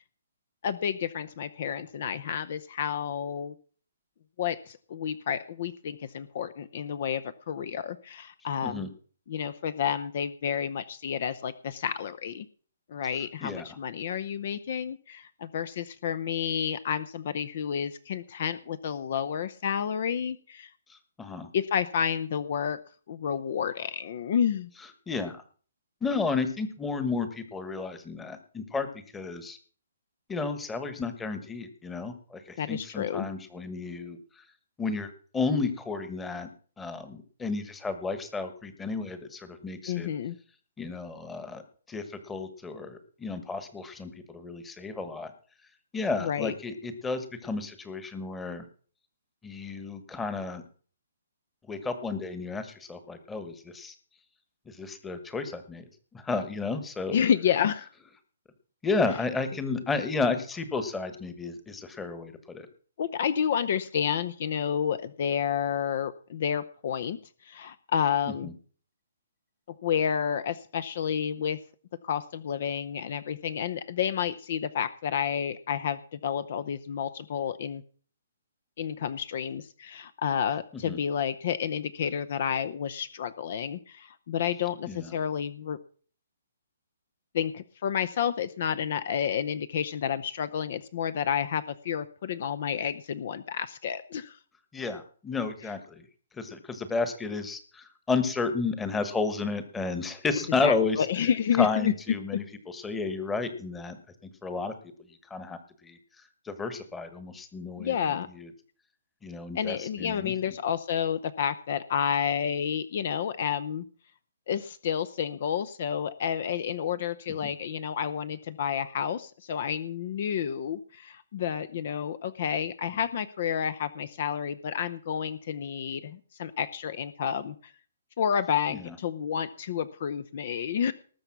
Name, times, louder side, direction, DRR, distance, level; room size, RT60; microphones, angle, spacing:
voice 1, 0.6-3.5 4.4-8.9 9.3-12.5 12.9-20.7 21.5-22.8 23.1-24.7 32.6-33.3 39.9-40.3 46.2-46.5 57.1-57.9 63.0-67.2 67.4-68.5 69.7-71.6 72.0-77.8 78.8-85.8 87.3-94.4 100.6-101.9 107.8-108.3 109.5-113.8 114.5-127.7 128.2-130.9, left 8 dB, 45° left, 17 dB, 0.7 m, -30 dB
voice 2, 20.9-21.5 25.1-25.4 26.0-28.9 29.1-29.6 30.3-34.4 34.8-36.5 36.8-40.1 40.8-41.6 41.9-45.3 45.9-48.6 49.4-50.6 51.7-53.9 54.7-55.8 56.1-57.2 58.8-62.7 68.4-68.5 80.9-81.0 84.9-85.1 94.7-96.0 96.3-101.1 101.5-104.0 104.2-104.7 105.3-106.0 106.4-108.5 109.2-110.3 117.4-117.5 128.7-128.9, left 4 dB, 10° left, 9 dB, 1.3 m, -32 dB
19.0 x 6.8 x 6.0 m, 0.43 s
hypercardioid pair, 160°, 0 cm